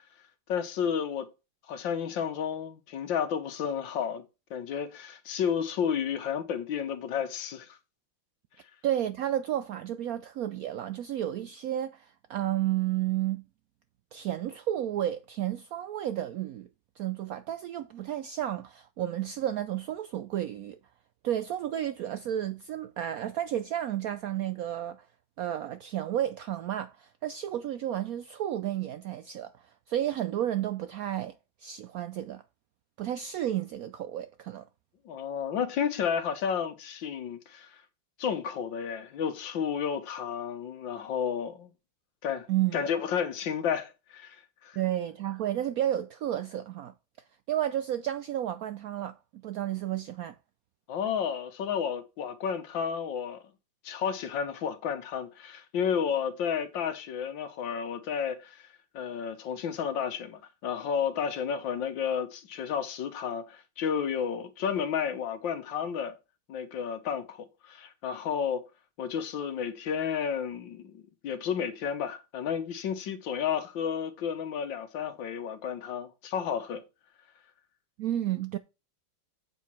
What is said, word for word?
但是我好像印象中评价都不是很好，感觉西油醋鱼好像本地人都不太吃。对，它的做法就比较特别了，就是有一些嗯甜醋味、甜酸味的鱼这种做法，但是又不太像我们吃的那种松鼠桂鱼。对，松鼠桂鱼主要是芝呃番茄酱加上那个呃甜味糖嘛，那西湖醋鱼就完全是醋跟盐在一起了，所以很多人都不太喜欢这个，不太适应这个口味，可能。哦，那听起来好像挺重口的耶，又醋又糖，然后感感嗯。觉不太很清淡。对，它会，但是比较有特色哈。另外就是江西的瓦罐汤了，不知道你是否喜欢？哦，说到瓦瓦罐汤，我超喜欢的瓦罐汤，因为我在大学那会儿，我在呃重庆上的大学嘛，然后大学那会儿那个学校食堂就有专门卖瓦罐汤的那个档口，然后我就是每天也不是每天吧，反正一星期总要喝个那么两三回瓦罐汤，超好喝。嗯，对。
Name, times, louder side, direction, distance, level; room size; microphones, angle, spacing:
voice 1, 0.5-1.3 1.7-4.2 4.5-7.8 35.0-37.7 38.2-41.7 42.2-42.5 42.7-44.4 44.6-44.8 50.9-53.4 53.8-58.6 58.9-66.2 66.5-68.6 69.0-76.8, left 7 dB, 80° left, 1.7 m, -32 dB
voice 2, 8.8-13.5 14.1-16.7 17.0-20.8 21.2-25.1 25.4-29.5 29.9-32.4 33.0-34.7 42.5-42.8 44.8-46.9 47.5-50.4 78.0-78.6, right 12 dB, 75° right, 0.8 m, -32 dB
8.1 x 4.7 x 5.5 m
omnidirectional pair, 2.0 m